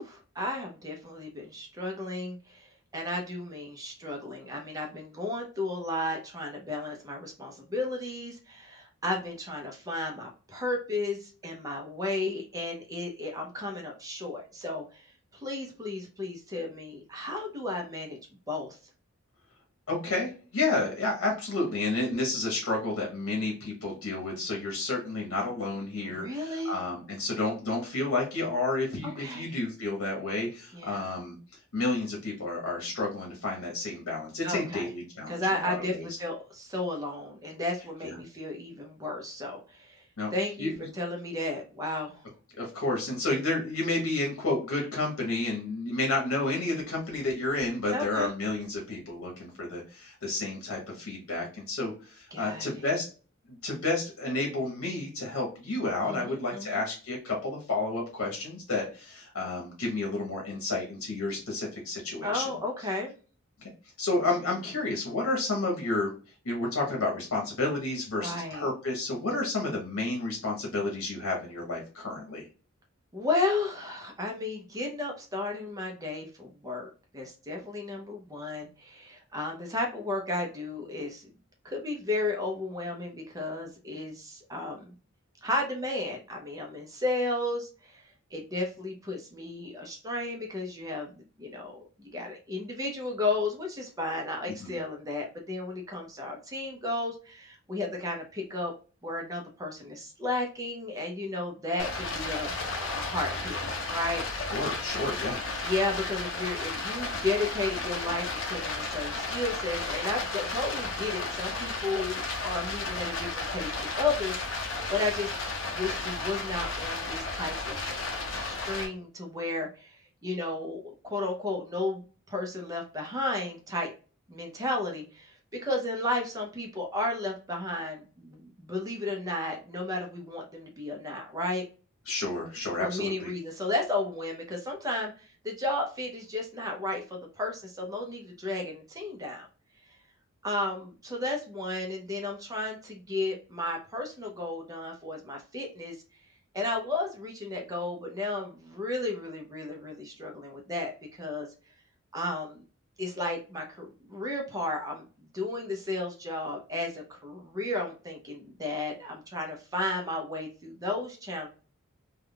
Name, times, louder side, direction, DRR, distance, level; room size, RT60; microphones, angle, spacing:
voice 1, 0.0-18.2 18.5-18.8 26.0-26.8 29.0-29.5 30.7-31.1 34.4-34.9 35.3-40.0 40.3-42.2 47.9-48.3 52.3-52.9 56.0-56.8 62.2-63.1 68.2-68.7 73.1-81.3 81.6-84.9 85.4-98.7 99.0-103.6 103.9-104.2 105.6-115.4 115.7-118.0 118.3-123.9 124.3-131.6 132.8-139.5 139.9-140.0 140.4-146.0 146.5-151.5 152.1-152.6 153.0-161.5, left 2 dB, 15° right, 2 dB, 0.6 m, -33 dB
voice 2, 19.9-31.4 31.7-36.1 38.0-38.2 40.2-40.3 40.6-40.7 42.6-53.0 53.5-62.5 63.6-63.7 64.0-66.1 66.4-72.4 94.6-94.8 104.5-105.4 132.1-133.3, left 2 dB, 80° left, -1 dB, 0.9 m, -31 dB
Stream, 101.8-118.9, left 3 dB, 60° left, 0.6 m, -33 dB
3.4 x 2.3 x 2.2 m, 0.36 s
head